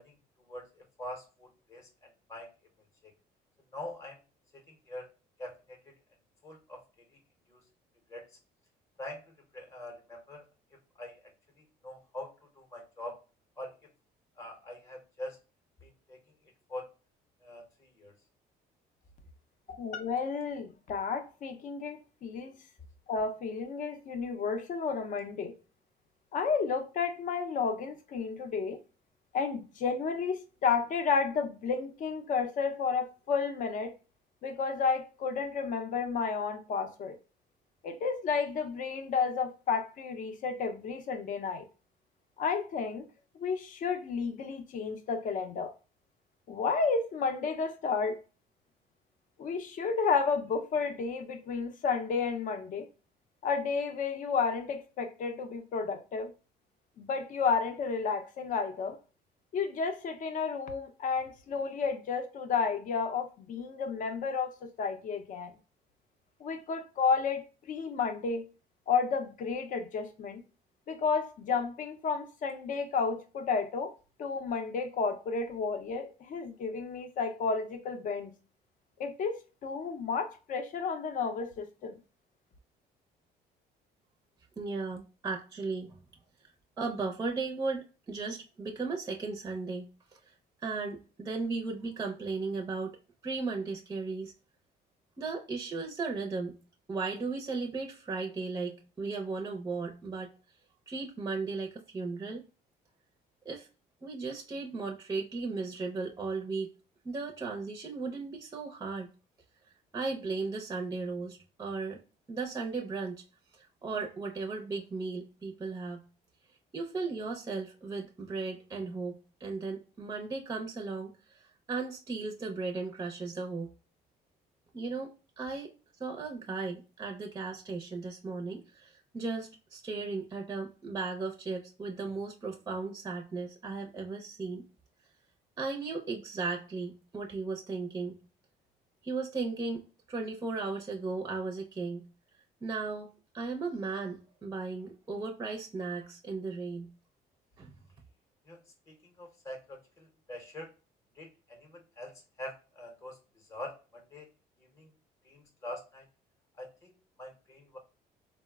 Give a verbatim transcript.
running towards a fast food place and buying a milkshake. So now I'm sitting here, caffeinated and full of daily induced regrets, trying to repre- uh, remember if I actually know how to do my job or if uh, I have just been taking it for uh, three years. Well, that faking it feels uh, feeling is universal on a Monday. I looked at my login screen today and genuinely started at the blinking cursor for a full minute because I couldn't remember my own password. It is like the brain does a factory reset every Sunday night. I think we should legally change the calendar. Why is Monday the start? We should have a buffer day between Sunday and Monday, a day where you aren't expected to be productive, but you aren't relaxing either. You just sit in a room and slowly adjust to the idea of being a member of society again. We could call it pre Monday or the Great Adjustment because jumping from Sunday couch potato to Monday corporate warrior is giving me psychological bends. It is too much pressure on the nervous system. Yeah, actually, a buffer day would just become a second Sunday, and then we would be complaining about pre Monday scaries. The issue is the rhythm. Why do we celebrate Friday like we have won a war, but treat Monday like a funeral? If we just stayed moderately miserable all week, the transition wouldn't be so hard. I blame the Sunday roast or the Sunday brunch or whatever big meal people have. You fill yourself with bread and hope, and then Monday comes along and steals the bread and crushes the hope. You know, I saw a guy at the gas station this morning just staring at a bag of chips with the most profound sadness I have ever seen. I knew exactly what he was thinking. He was thinking, twenty-four hours ago I was a king. Now I am a man buying overpriced snacks in the rain. You know, speaking of psychological pressure, did anyone else have uh, those bizarre Monday evening dreams last night? I think my brain wa-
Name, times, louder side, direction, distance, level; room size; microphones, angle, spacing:
voice 1, 0.0-1.9 2.3-2.5 3.7-4.2 4.7-5.1 5.4-5.8 6.4-6.8 7.1-7.2 7.5-7.6 8.1-8.4 9.0-9.2 9.5-10.5 11.0-11.2 11.8-13.2 13.6-13.7 14.4-15.4 15.8-16.2 16.7-16.9 17.4-18.1 148.5-148.6 149.0-150.7 151.2-152.1 152.4-154.3 154.7-154.9 155.2-156.0 156.6-156.9 157.2-157.8, left 1 dB, 20° left, 0.7 m, -44 dB
voice 2, 19.8-22.6 23.1-25.5 26.3-28.8 29.3-33.9 34.4-37.2 37.8-41.7 42.4-43.1 43.4-45.7 46.5-48.2 49.4-52.9 53.4-56.3 57.0-59.0 59.5-65.5 66.4-68.4 68.9-70.4 70.9-73.9 74.2-78.3 79.0-81.9, left 5 dB, 50° left, 0.6 m, -32 dB
voice 3, 84.6-86.0 86.8-89.9 90.3-90.4 90.6-93.0 93.2-94.3 95.2-96.6 96.9-100.3 100.9-102.4 103.4-103.7 104.0-106.7 107.0-109.1 109.9-112.0 112.3-113.2 113.5-116.1 116.7-123.7 124.7-125.7 126.0-134.6 135.6-138.2 139.0-142.1 142.6-146.9 147.6-147.7, right 4 dB, 20° right, 0.5 m, -36 dB
3.9 x 2.0 x 2.2 m
cardioid pair, 110°, 17 cm